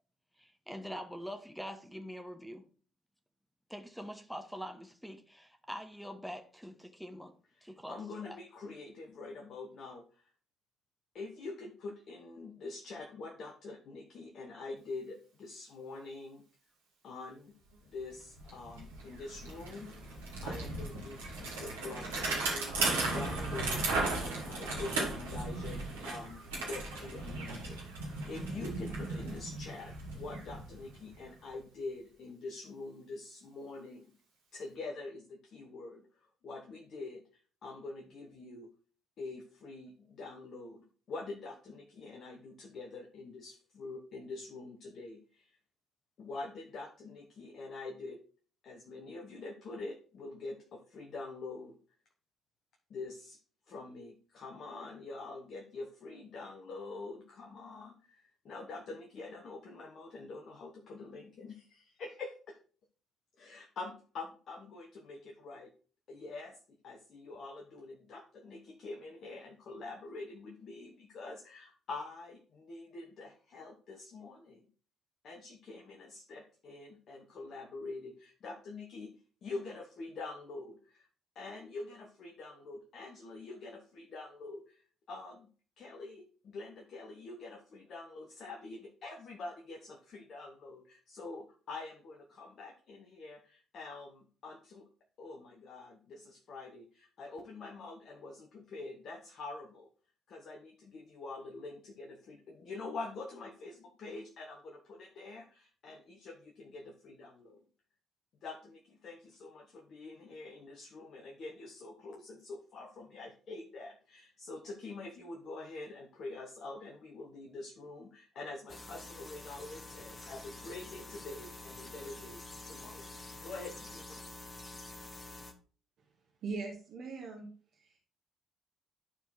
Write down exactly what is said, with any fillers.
And then I would love for you guys to give me a review. Thank you so much, Apostle, for allowing me to speak. I yield back to Takima to close. I'm going to be creative right about now. If you could put in this chat what Doctor Nikki and I did this morning on this um, in this room, I am going to if you can put in this chat what Doctor Nikki and I did in this room this morning, together is the key word. What we did, I'm going to give you a free download. What did Doctor Nikki and I do together in this in this room today? What did Doctor Nikki and I did? As many of you that put it will get a free download this from me. Come on, y'all, get your free download. Come on. Now, Doctor Nikki, I don't open my mouth and don't know how to put a link in. I'm, I'm, I'm going to make it right. Yes, I see you all are doing it. Doctor Nikki came in here and collaborated with me because I needed the help this morning. And she came in and stepped in and collaborated. Doctor Nikki, you get a free download. And you get a free download. Angela, you get a free download. Um, Kelly, Glenda Kelly, you get a free download. Savvy, you get, everybody gets a free download. So I am going to come back in here um, until, oh my God, this is Friday. I opened my mouth and wasn't prepared. That's horrible. Because I need to give you all the link to get a free. You know what? Go to my Facebook page and I'm going to put it there and each of you can get a free download. Doctor Nikki, thank you so much for being here in this room. And again, you're so close and so far from me. I hate that. So Takima, if you would go ahead and pray us out and we will leave this room. And as my pastor Lorraine always says, have a great day today and a better day tomorrow. Go ahead, Takima. Yes, ma'am.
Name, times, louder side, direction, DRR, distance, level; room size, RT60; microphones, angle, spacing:
voice 1, 0.4-2.6 3.7-7.3 7.6-8.0 8.2-8.4, equal, ahead, 6 dB, 1.6 m, -44 dB
voice 2, 7.9-10.3 11.1-16.4 17.0-17.6 17.8-23.9 24.2-34.1 34.5-37.2 37.6-38.7 39.2-45.6 46.2-48.2 48.6-51.8 52.9-53.4 53.7-62.6 63.4-65.7 66.1-66.6 66.8-74.6 75.2-79.1 79.4-81.1 81.3-85.5 85.8-94.9 95.2-99.9 100.3-107.6 108.4-124.2, left 3 dB, 55° left, 2 dB, 1.3 m, -45 dB
Bicycle, 18.0-18.1 18.4-31.3, right 3 dB, 80° right, 2.5 m, -36 dB
sound 1, 118.7-125.5, left 2 dB, 30° left, 1.7 m, -48 dB
voice 3, 126.4-128.0, right 4 dB, 60° right, -1 dB, 1.9 m, -41 dB
12.0 x 4.7 x 3.8 m, 0.40 s
figure-of-eight pair, 45°, 0 cm